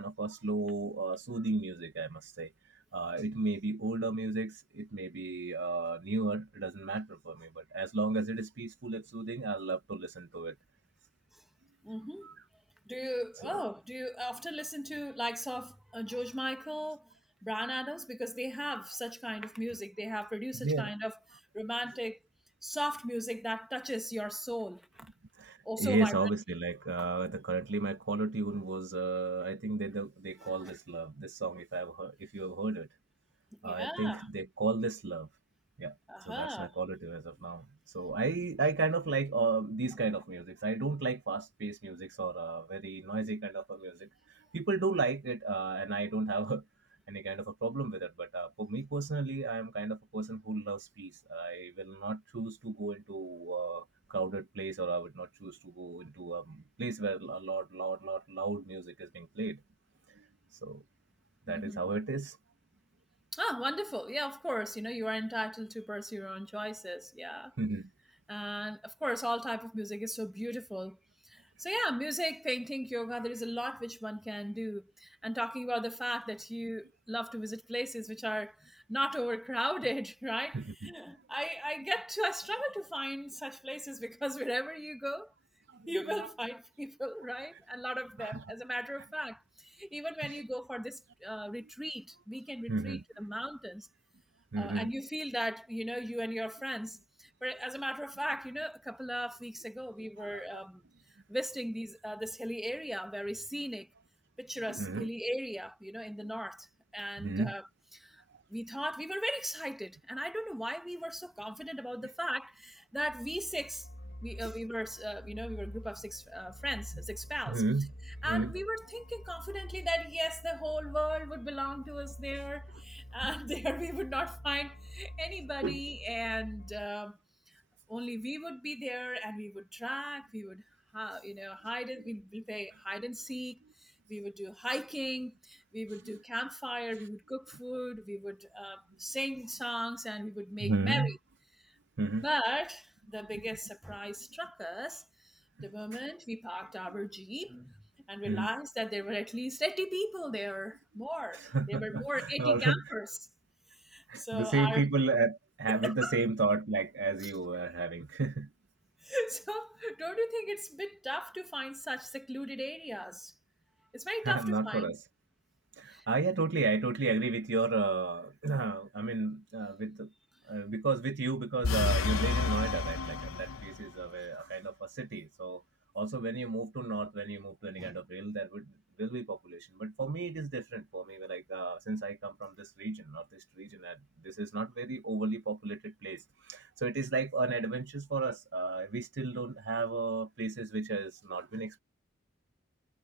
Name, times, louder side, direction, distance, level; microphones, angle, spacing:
voice 1, 0.0-10.5 12.2-12.3 13.4-13.6 20.6-20.9 25.3-32.9 33.6-35.3 35.8-35.9 36.2-46.6 47.1-59.6 60.1-60.8 61.5-62.4 67.6-67.9 80.5-80.7 85.7-85.9 88.2-88.4 90.2-90.4 92.7-93.0 94.5-94.9 100.2-100.6 104.7-105.1 106.2-106.3 107.2-107.5 108.3-108.4 117.5-117.9 118.3-118.5 125.6-125.8 135.9-136.2 136.9-137.1 140.6-141.1 142.0-142.2 143.3-143.4 145.6-146.0 148.2-148.5 151.3-152.8 154.1-158.5 164.2-165.1 165.7-170.1 170.5-175.6 175.9-178.7 179.0-191.8, right 3 dB, 55° right, 0.6 m, -34 dB
voice 2, 11.8-12.3 12.9-17.1 17.4-22.2 22.6-25.1 25.6-26.2 30.4-30.7 33.6-34.3 36.1-36.7 61.5-61.8 63.3-67.5 68.3-71.0 71.2-85.3 85.9-93.9 94.6-100.8 101.3-103.9 104.4-106.7 106.9-107.7 107.9-108.2 108.5-113.9 114.2-117.6 118.2-127.2 127.9-130.6 130.9-141.2 142.2-145.3 145.6-147.8 148.1-153.1 153.8-154.8 155.8-156.2 159.0-163.3 163.9-164.8 165.9-166.1 177.8-177.9, equal, ahead, 1.0 m, -37 dB
sound 1, 113.0-126.9, equal, 50° left, 5.6 m, -46 dB
sound 2, 171.6-173.9, left 4 dB, 85° left, 0.7 m, -30 dB
head